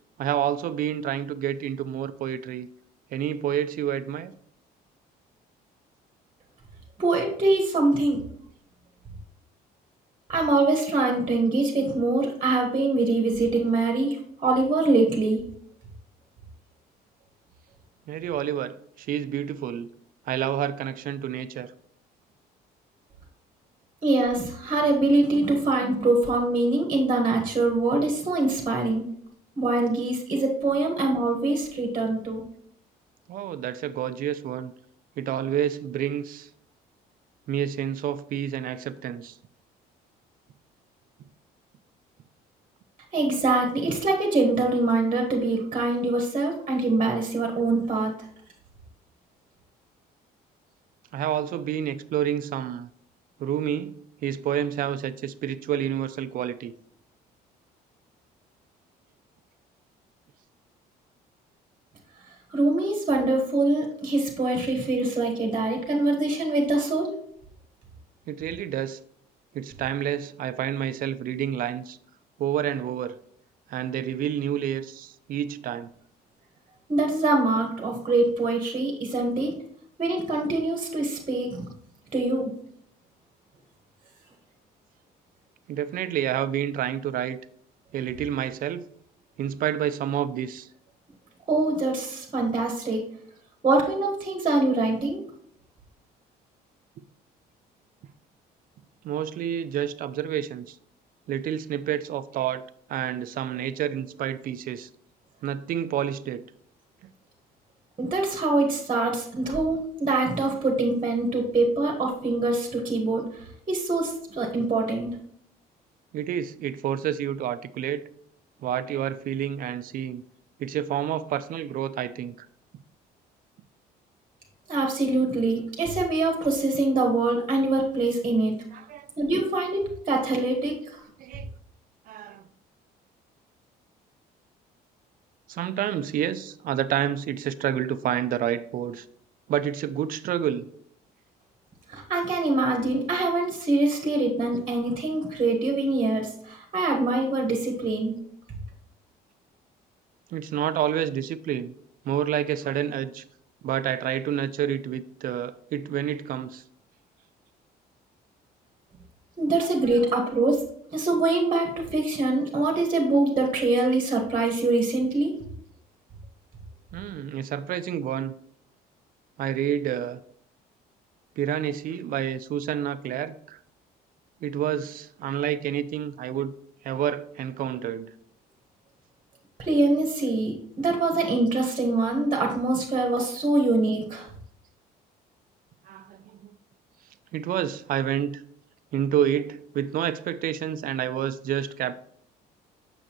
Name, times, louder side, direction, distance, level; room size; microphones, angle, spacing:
voice 1, 0.2-2.7 3.1-4.3 18.1-19.9 20.3-21.7 33.3-34.7 35.2-36.5 37.5-39.4 51.1-52.9 53.4-56.7 68.3-69.0 69.5-72.0 72.4-73.2 73.7-75.9 85.7-87.4 87.9-88.8 89.4-90.7 99.0-100.8 101.3-102.6 102.9-104.9 105.4-106.4 107.0-107.1 116.1-118.0 118.6-120.2 120.6-122.5 128.7-129.1 131.2-131.5 132.1-132.4 135.5-139.1 139.5-140.7 150.3-151.7 152.0-153.2 153.6-156.6 166.9-168.4 169.4-170.2 171.4-173.6 174.4-176.6 176.8-178.1 185.9-186.6 187.3-188.4 188.9-191.9, right 10 dB, 55° right, 0.4 m, -29 dB
voice 2, 7.0-8.2 10.3-15.4 24.0-29.0 29.6-32.4 43.1-48.1 62.5-67.1 76.9-79.5 80.0-81.7 82.1-82.5 91.5-93.0 93.6-95.2 108.0-115.1 124.7-128.5 129.2-131.0 141.9-148.2 148.5-148.6 159.4-160.6 160.9-165.3 179.6-184.3, right 2 dB, 30° right, 1.4 m, -24 dB
6.6 x 6.4 x 3.0 m
cardioid pair, 110°, 17 cm